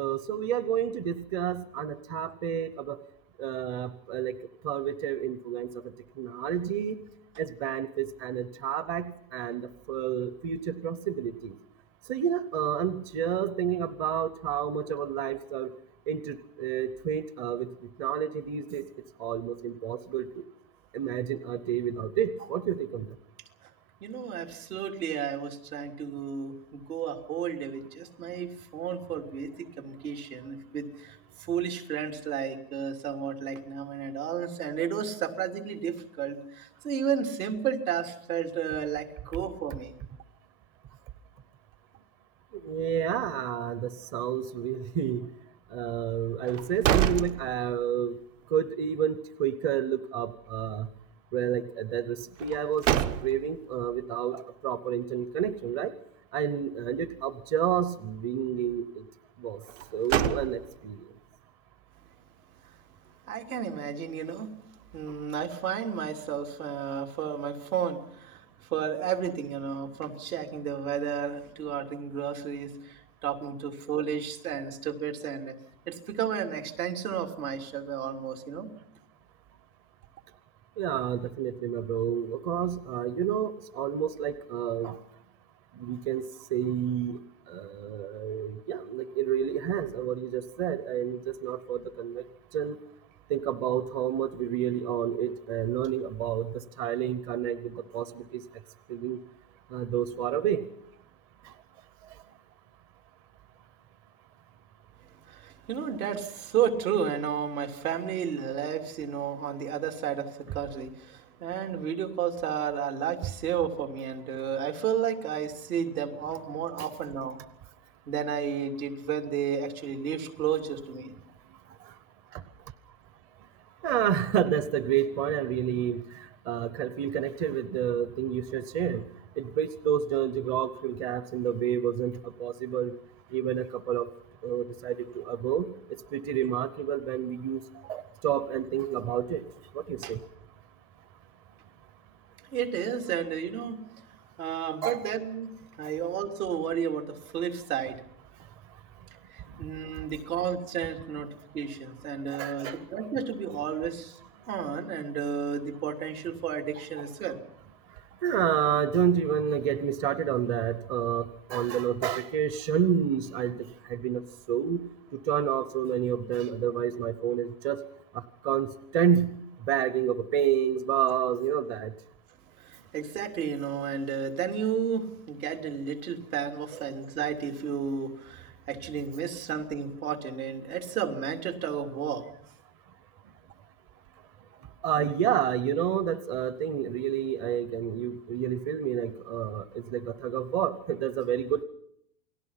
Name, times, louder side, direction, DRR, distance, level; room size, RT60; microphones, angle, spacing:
voice 1, 0.0-3.0 3.4-4.3 4.6-5.7 6.2-6.9 7.4-11.5 12.1-15.7 16.1-17.7 18.0-18.8 19.2-20.3 20.9-23.1 42.6-45.2 45.7-48.1 48.5-50.9 51.3-55.9 56.3-58.8 59.4-59.6 59.9-61.0 80.8-85.0 85.8-86.2 86.5-87.2 87.5-92.2 92.5-92.8 93.3-96.5 96.8-98.4 98.9-99.2 99.7-100.6 123.8-126.0 126.5-129.0 129.4-132.1 132.4-133.0 133.3-134.0 134.4-135.7 136.1-137.6 137.9-139.4 139.7-140.2 144.8-145.0 152.3-152.8 157.0-157.1 158.2-164.2 164.5-167.8 168.4-169.4 169.7-171.9 176.7-176.8 184.8-191.6, right 9 dB, 30° right, 14 dB, 0.9 m, -29 dB
voice 2, 24.0-39.9 63.3-64.5 64.9-68.4 68.7-75.6 75.9-78.7 105.3-117.4 118.1-121.1 140.0-140.1 142.5-143.8 144.4-148.0 149.3-154.2 154.5-157.4 172.6-182.2, right 8 dB, 80° right, 3 dB, 3.4 m, -32 dB
sound 1, 46.4-48.1 48.5-48.6 52.4-53.7 59.7-61.0, right 11 dB, 60° right, 1.2 m, -28 dB
28.5 x 19.0 x 5.8 m, 0.69 s
supercardioid pair, 145°, 42 cm